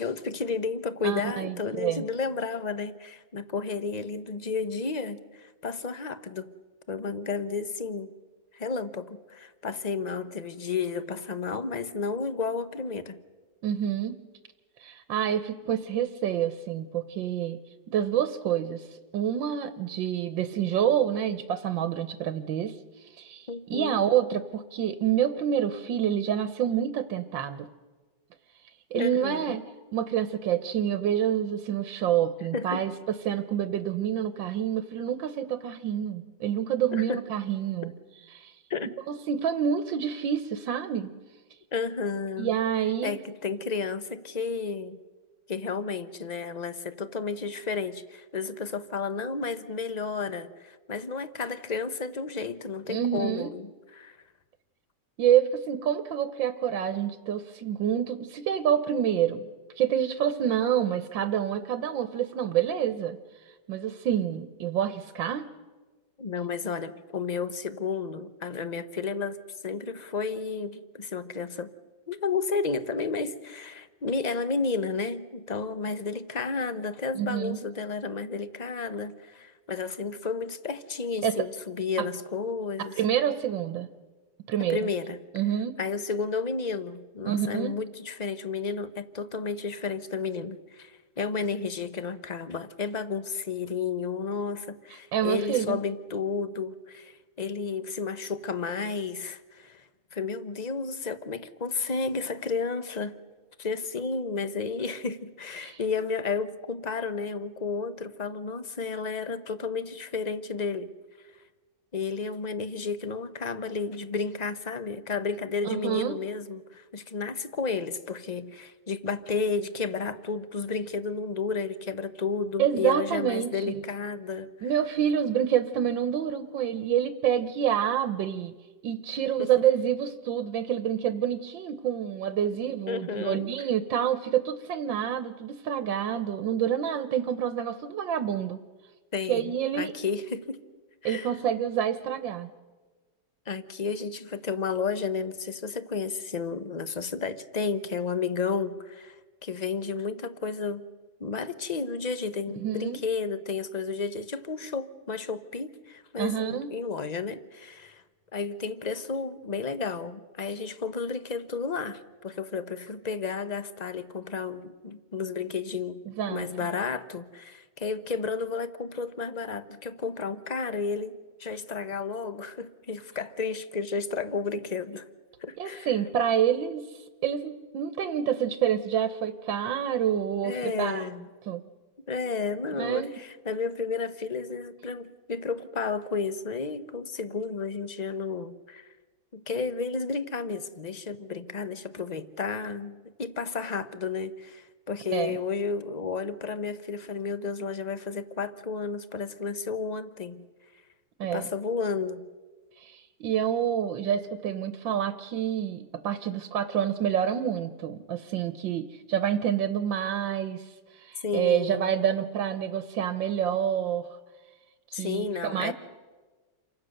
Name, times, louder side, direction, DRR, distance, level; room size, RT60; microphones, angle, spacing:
voice 1, 0.0-6.5 6.9-8.1 8.5-13.2 23.5-24.0 28.9-29.6 32.5-32.8 36.9-37.2 38.7-38.9 41.7-42.5 43.0-45.0 45.5-54.2 66.2-69.4 69.6-71.7 72.1-82.9 84.7-85.2 85.8-103.1 103.6-110.9 111.9-124.5 129.4-129.5 132.9-133.5 139.1-140.6 141.0-141.3 143.5-150.8 151.2-158.0 158.3-166.0 166.3-175.0 175.4-176.0 180.4-181.3 182.1-188.9 189.3-200.4 201.3-202.3 211.2-211.9 214.9-215.7, left 4 dB, 30° left, 11 dB, 0.8 m, -32 dB
voice 2, 1.0-2.0 13.6-14.2 14.8-17.6 17.9-27.7 28.9-29.6 29.9-37.9 38.3-38.6 39.1-41.1 42.4-43.1 52.9-53.5 55.2-59.5 59.8-63.2 63.5-65.5 77.2-77.6 81.2-81.5 82.0-82.1 83.0-83.9 84.5-84.9 85.3-85.8 87.3-87.8 95.1-95.8 105.6-105.8 115.6-116.2 122.6-123.7 124.6-128.5 128.8-138.6 139.3-139.9 141.0-142.5 152.6-153.0 156.2-156.7 166.1-166.5 175.6-181.1 181.5-181.6 182.8-183.1 195.1-195.4 201.2-201.5 202.8-214.2 214.9-215.7, right 9 dB, 80° right, 10 dB, 1.7 m, -28 dB
29.0 x 24.0 x 6.6 m, 1.3 s
omnidirectional pair, 2.1 m